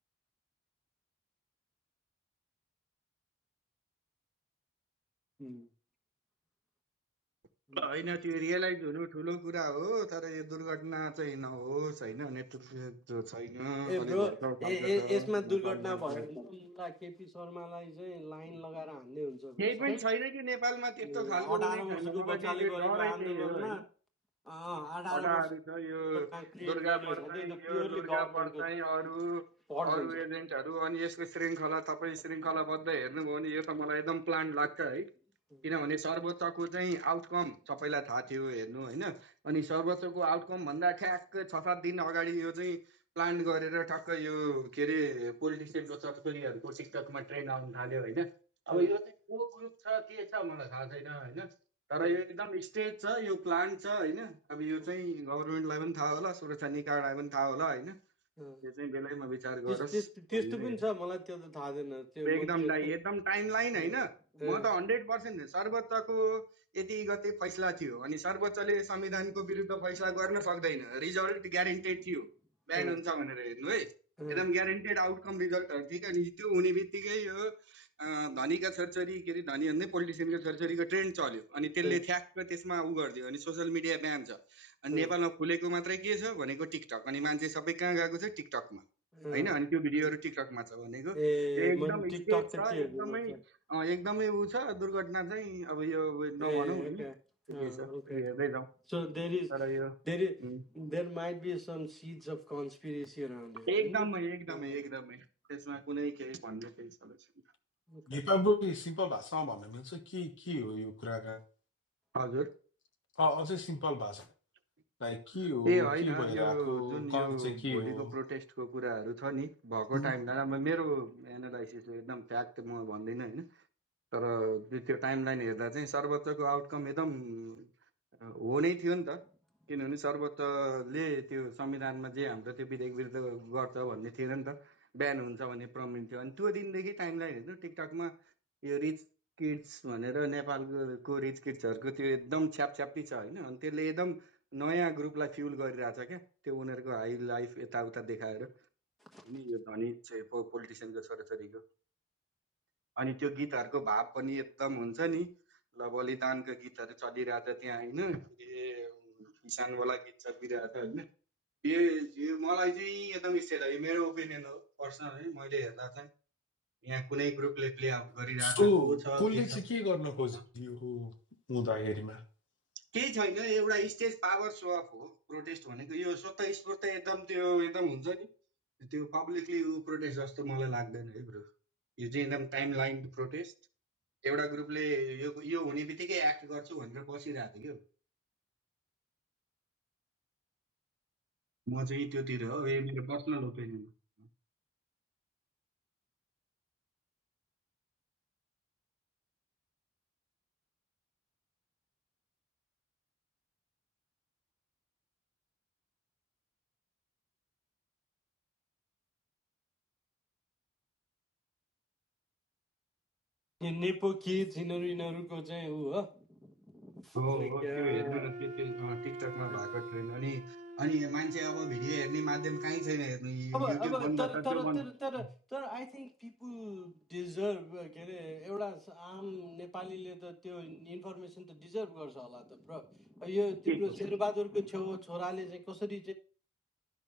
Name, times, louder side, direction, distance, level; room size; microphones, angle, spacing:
voice 1, 7.8-16.2 18.5-18.6 19.6-23.8 25.1-26.3 26.6-29.4 29.8-35.1 35.6-42.8 43.2-48.3 48.7-49.0 49.3-51.5 51.9-58.0 58.6-60.1 60.4-60.7 62.2-64.1 64.4-66.4 66.7-72.3 72.7-73.9 74.3-88.8 89.3-91.2 91.6-93.3 93.7-97.0 97.5-98.7 99.5-99.9 100.4-100.6 103.7-107.2 112.1-112.5 115.6-123.4 124.1-127.7 128.2-129.2 129.7-134.6 134.9-138.1 138.6-139.0 139.4-144.2 144.5-148.5 149.3-151.6 153.0-155.3 155.8-161.1 161.6-166.1 166.8-169.6 170.3-170.4 172.9-178.3 178.8-181.4 182.0-183.5 184.2-187.8 191.7-193.9 217.1-224.8 225.2-225.3 233.7-233.8, right 3 dB, 65° right, 0.9 m, -34 dB
voice 2, 13.8-14.3 14.6-20.0 21.0-23.8 24.5-25.4 26.3-28.6 29.7-30.1 35.5-35.7 48.7-48.9 52.0-52.1 54.8-54.9 58.4-58.6 59.7-60.0 60.3-62.9 63.7-64.0 64.4-64.7 72.7-73.0 74.2-74.4 81.8-82.0 84.9-85.1 89.1-89.6 89.9-90.1 91.1-93.4 96.4-97.1 97.5-98.2 98.9-99.5 100.1-100.3 100.7-104.1 104.5-104.9 107.9-108.2 149.1-149.2 213.6-216.1 216.4-218.3 219.5-219.6 223.5-225.2 225.5-236.1, left 1 dB, ahead, 1.2 m, -38 dB
voice 3, 108.1-111.4 113.2-114.2 115.0-118.1 119.9-120.1 168.4-171.1 171.5-172.2, left 2 dB, 80° left, 1.3 m, -33 dB
Wind instrument woodwind instrument, 218.1-223.0, right 1 dB, 40° right, 0.6 m, -42 dB
11.5 x 6.1 x 3.4 m
head